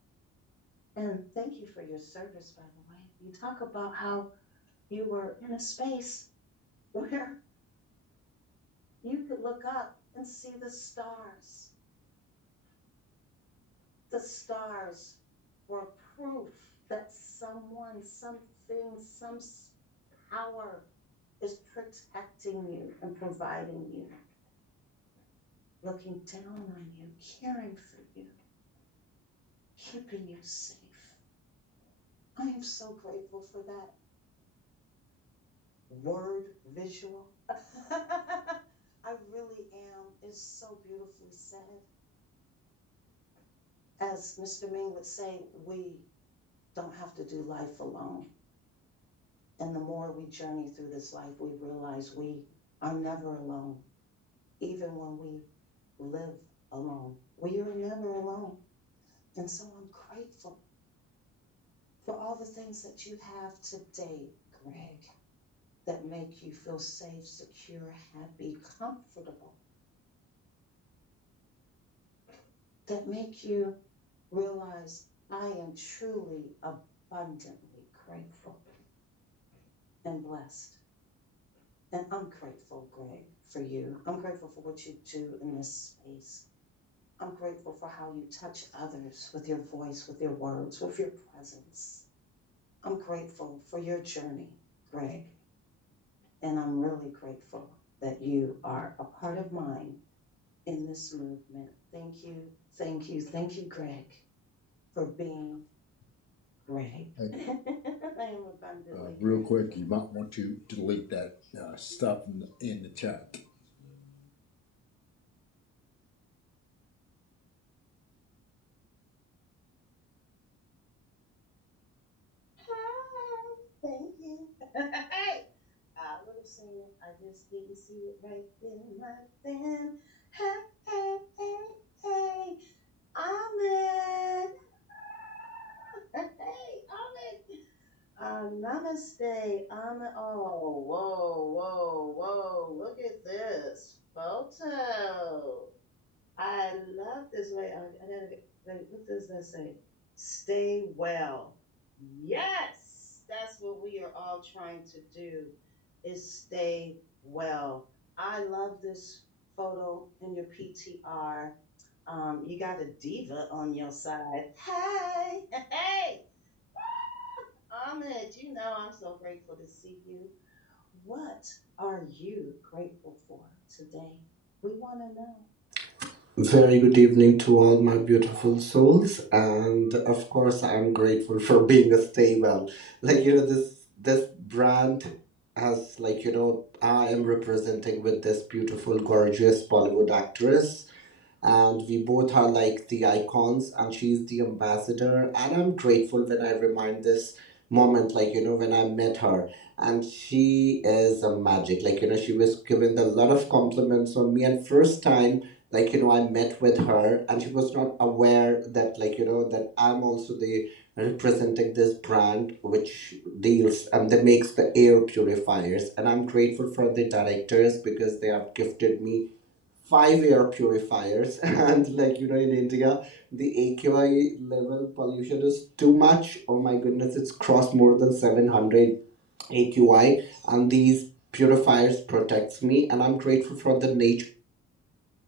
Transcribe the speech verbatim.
And thank you for your service, by the way. You talk about how you were in a space where you could look up and see the stars. The stars were proof that someone, something, some power is protecting you and providing you, looking down on you, caring for you, keeping you safe. I am so grateful for that word visual. I really am. It's so beautifully said. As Mister Ming would say, we don't have to do life alone. And the more we journey through this life, we realize we are never alone. Even when we live alone, we are never alone. And so I'm grateful for all the things that you have today, Greg, that make you feel safe, secure, happy, comfortable, that make you realize I am truly abundantly grateful and blessed. And I'm grateful, Greg, for you. I'm grateful for what you do in this space. I'm grateful for how you touch others with your voice, with your words, with your presence. I'm grateful for your journey, Greg. And I'm really grateful that you are a part of mine in this movement. Thank you, thank you, thank you, Greg, for being Greg. Hey, I am abundantly uh, real quick, you might want to delete that uh, stuff in the, in the chat. Thank you. Hey, I would have seen it. I just didn't see it right then, right then. Hey, hey, hey, hey, Ahmed. Hey, Ahmed. Uh, namaste, Ahmed. Oh, whoa, whoa, whoa. Look at this photo. I love this way. I, I gotta get, wait, what does that say? Stay well. Yes. That's what we are all trying to do, is stay well. I love this photo in your P T R. Um, you got a diva on your side. Hey, hey, Ahmed, you know I'm so grateful to see you. What are you grateful for today? We want to know. Very good evening to all my beautiful souls, and of course I'm grateful for being a stay well. Like, you know, this this brand has, like, you know, I am representing with this beautiful, gorgeous Bollywood actress, and we both are like the icons, and she's the ambassador. And I'm grateful when I remind this moment, like, you know, when I met her, and she is a magic. Like, you know, she was given a lot of compliments on me, and first time, like, you know, I met with her, and she was not aware that, like, you know, that I'm also the representing this brand which deals and that makes the air purifiers. And I'm grateful for the directors because they have gifted me five air purifiers. And, like, you know, in India, the A Q I level pollution is too much. Oh my goodness, it's crossed more than seven hundred A Q I, and these purifiers protects me. And I'm grateful for the nature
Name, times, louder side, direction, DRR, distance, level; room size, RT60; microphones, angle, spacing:
voice 1, 1.0-4.2 4.9-6.2 6.9-7.3 9.0-9.9 10.1-11.7 14.1-15.1 15.7-18.4 18.7-19.7 20.2-20.8 21.4-21.8 22.1-24.2 25.8-28.4 29.8-31.1 32.4-33.9 35.9-37.2 37.6-38.6 39.0-41.8 44.0-46.0 46.8-48.3 49.6-52.4 52.8-53.8 54.6-55.4 56.0-56.3 56.7-58.6 59.3-60.6 62.0-64.3 64.6-65.1 65.9-68.9 69.2-69.5 72.3-72.4 72.9-73.7 74.3-75.0 75.3-76.8 77.1-78.8 80.0-80.7 81.9-86.4 87.2-92.0 92.8-94.6 94.9-95.2 96.4-97.8 98.0-99.9 100.7-104.2 105.0-105.6 106.7-107.0 107.3-109.8 122.6-124.5 124.7-125.4 126.0-132.7 133.1-134.6 134.9-137.6 138.2-145.7 146.4-148.4 148.6-149.7 150.2-151.5 152.0-152.7 153.0-155.5 156.0-156.9 157.2-157.8 158.2-159.2 159.6-161.5 162.1-166.2 166.7-167.4 167.7-170.3 170.7-173.5 173.9-174.2 174.6-175.5, left 2 dB, 35° left, -2 dB, 5.1 m, -38 dB
voice 2, 108.9-113.4 113.8-114.3, left 7 dB, 60° left, 8 dB, 1.5 m, -33 dB
voice 3, 176.4-183.6 184.0-185.1 185.6-186.5 186.8-190.8 191.4-197.3 197.7-199.4 199.8-205.4 205.7-210.6 211.0-219.2 219.9-228.9 229.5-231.0 231.3-234.3, right 3 dB, 35° right, 3 dB, 3.9 m, -22 dB
7.8 x 7.6 x 3.4 m, 0.32 s
cardioid pair, 90°, 30 cm